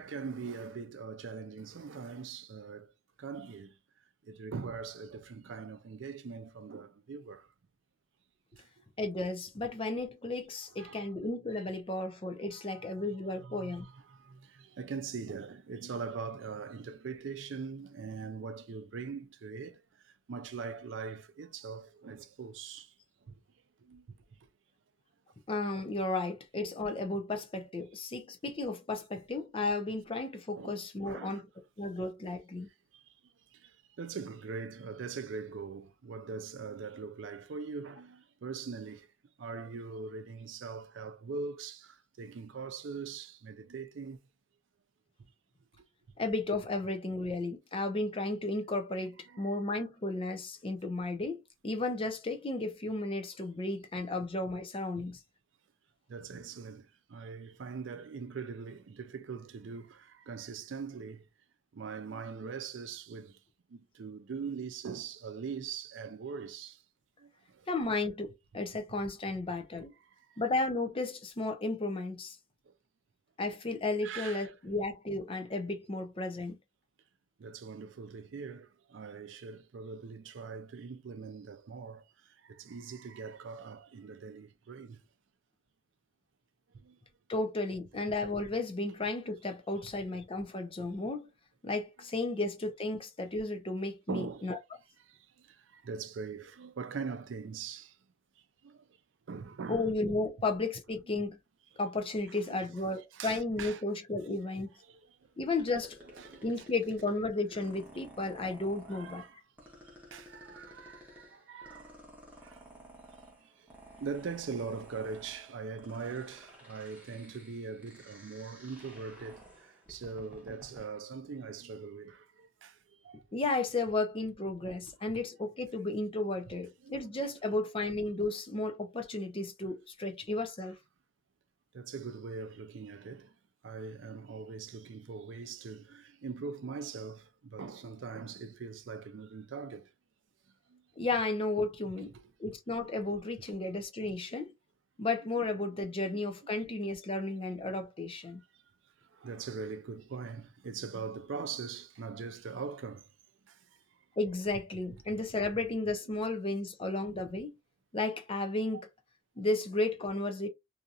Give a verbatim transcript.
can be a bit uh, challenging sometimes, uh, can't it? It requires a different kind of engagement from the viewer. It does, but when it clicks, it can be incredibly powerful. It's like a visual poem. I can see that. It's all about uh, interpretation and what you bring to it, much like life itself, I suppose. Um, you're right. It's all about perspective. See, speaking of perspective, I have been trying to focus more on personal growth lately. That's a g- great. Uh, that's a great goal. What does uh, that look like for you personally? Are you reading self-help books, taking courses, meditating? A bit of everything, really. I have been trying to incorporate more mindfulness into my day, even just taking a few minutes to breathe and observe my surroundings. That's excellent. I find that incredibly difficult to do consistently. My mind races with to-do lists, uh, lists and worries. Yeah, mine too. It's a constant battle. But I have noticed small improvements. I feel a little less reactive and a bit more present. That's wonderful to hear. I should probably try to implement that more. It's easy to get caught up in the daily grind. Totally. And I've always been trying to step outside my comfort zone more, like saying yes to things that used to make me nervous. That's brave. What kind of things? Oh, you know, public speaking opportunities at work, trying new social events, even just initiating conversation with people I don't know well. That takes a lot of courage. I admire it. I tend to be a bit uh, more introverted, so that's uh, something I struggle with. Yeah, it's a work in progress, and it's okay to be introverted. It's just about finding those small opportunities to stretch yourself. That's a good way of looking at it. I am always looking for ways to improve myself, but sometimes it feels like a moving target. Yeah, I know what you mean. It's not about reaching a destination, but more about the journey of continuous learning and adaptation. That's a really good point. It's about the process, not just the outcome. Exactly. And the celebrating the small wins along the way, like having this great conversation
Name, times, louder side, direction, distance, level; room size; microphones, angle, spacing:
voice 1, 0.0-2.9 3.2-3.7 4.3-7.5 10.7-11.1 12.5-12.9 13.4-19.8 20.3-22.9 23.3-23.4 23.8-24.0 30.5-31.5 32.9-33.0 33.6-33.7 34.0-39.1 39.4-44.2 49.3-49.5 55.0-55.1 56.1-61.2 61.7-63.3 63.7-66.8 67.2-67.7 74.0-74.5 77.4-82.0 82.4-85.0 86.8-87.0 88.9-89.0 90.1-90.2 92.2-92.4 94.1-94.5 95.7-97.9 98.6-98.8 99.3-99.8 102.3-102.7 103.1-103.8 104.9-105.1 106.1-106.7 108.9-109.4 110.1-112.0 112.4-112.6 114.0-122.8 123.0-123.2 125.1-125.2 126.5-127.1 131.7-133.3 133.6-139.9 140.7-140.8 142.1-142.3 145.0-145.1 145.7-146.2 146.6-146.7 149.1-153.1 153.5-153.6 155.2-155.3, right 5 dB, 70° right, 0.4 m, -42 dB
voice 2, 9.0-13.8 25.5-31.4 31.8-32.7 46.2-55.2 67.7-69.9 70.4-72.4 73.4-76.6 87.3-91.3 91.6-94.6 99.7-101.4 101.8-104.7 105.4-106.0 106.4-109.2 123.3-130.8 141.0-142.1 142.4-144.5 145.0-148.4 154.2-157.5 157.9-158.9 159.4-160.5, left 2 dB, 30° left, 0.5 m, -34 dB
sound 1, 105.4-120.9, equal, 10° right, 1.0 m, -54 dB
2.8 x 2.6 x 2.4 m
head